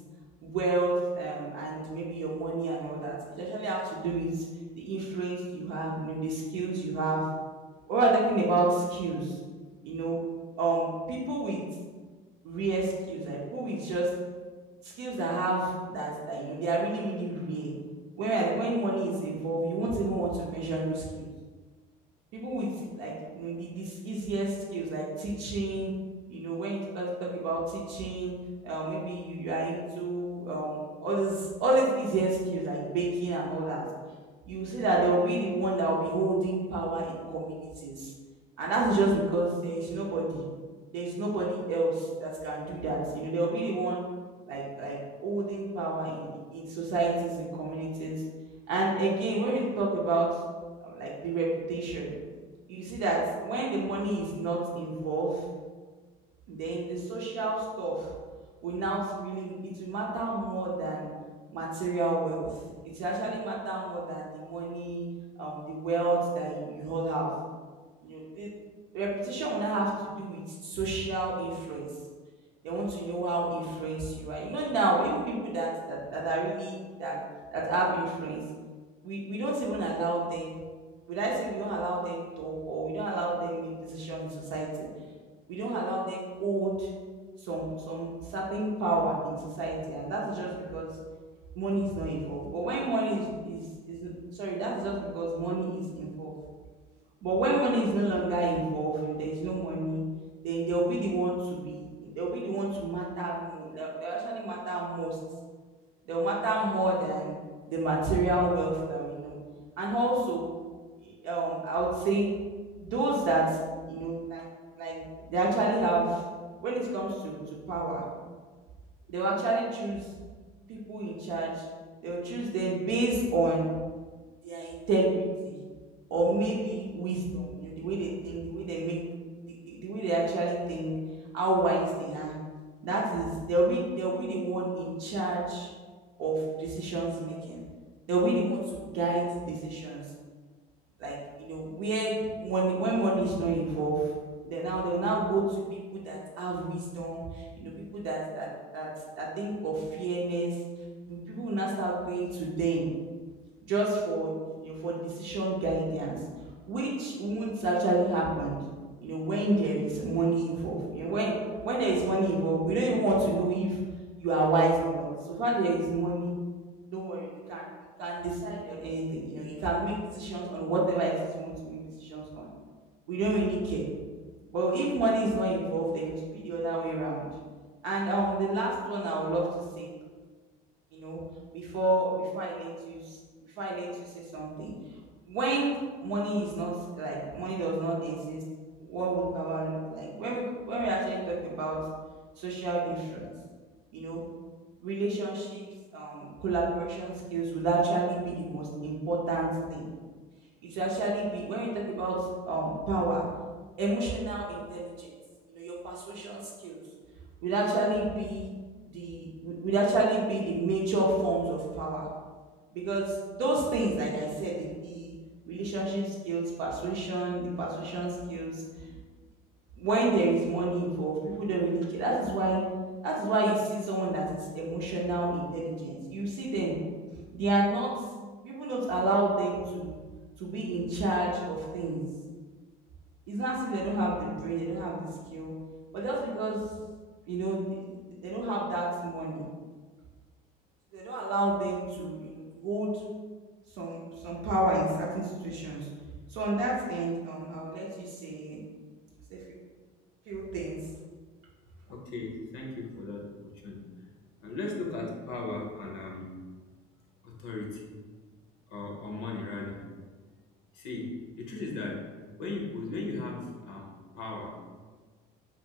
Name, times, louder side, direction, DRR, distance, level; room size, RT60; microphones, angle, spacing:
voice 1, 0.4-4.5 4.8-7.3 7.9-9.4 9.8-10.2 10.6-11.6 12.4-14.1 14.8-17.7 18.2-21.3 22.3-25.9 26.3-28.3 28.6-33.9 34.5-38.1 38.6-40.4 40.9-44.0 44.5-48.2 48.7-50.4 50.8-52.1 52.7-55.4 56.5-58.1 58.6-61.1 61.5-62.6 62.9-65.1 65.4-67.3 68.0-68.5 68.9-71.9 72.6-77.2 77.5-78.4 79.0-80.6 81.1-84.9 85.5-86.9 87.4-90.9 91.6-96.3 97.2-100.0 100.4-105.2 106.1-107.3 107.7-109.4 109.8-110.5 111.0-112.3 112.8-113.6 113.9-114.5 114.8-115.0 115.3-116.2 116.6-117.4 117.7-118.1 119.1-120.1 120.7-121.7 122.0-123.7 124.4-125.6 126.1-129.0 129.5-130.9 131.3-132.4 132.8-135.7 136.2-137.6 138.1-140.1 141.0-144.1 144.4-150.6 151.1-152.9 153.6-154.3 154.6-156.2 156.7-158.6 159.0-163.8 164.2-166.3 166.9-167.7 168.0-172.5 173.1-173.8 174.5-177.3 177.8-179.5 179.8-179.9 180.9-181.2 181.5-184.7 185.3-188.4 188.8-191.8 192.4-193.3 193.9-194.3 194.8-199.9 200.7-203.2 203.8-205.1 205.5-206.8 207.4-208.5 208.9-212.1 212.7-215.1 215.4-218.9 219.8-222.6 223.0-226.7 227.3-227.9 228.4-230.0 230.4-232.0 233.3-235.5 235.9-236.7 237.3-238.0 238.2-239.5 240.9-243.0 243.8-245.9 246.3-248.6 249.3-249.4 250.3-250.8, right 2 dB, 85° right, -4 dB, 0.6 m, -30 dB
voice 2, 251.9-253.8 254.4-256.3 257.2-257.8 258.7-259.8 260.7-262.1 262.4-263.9 264.1-264.6, left 3 dB, 80° left, 0 dB, 0.7 m, -37 dB
2.6 x 2.4 x 2.8 m, 1.4 s
cardioid pair, 120°, 19 cm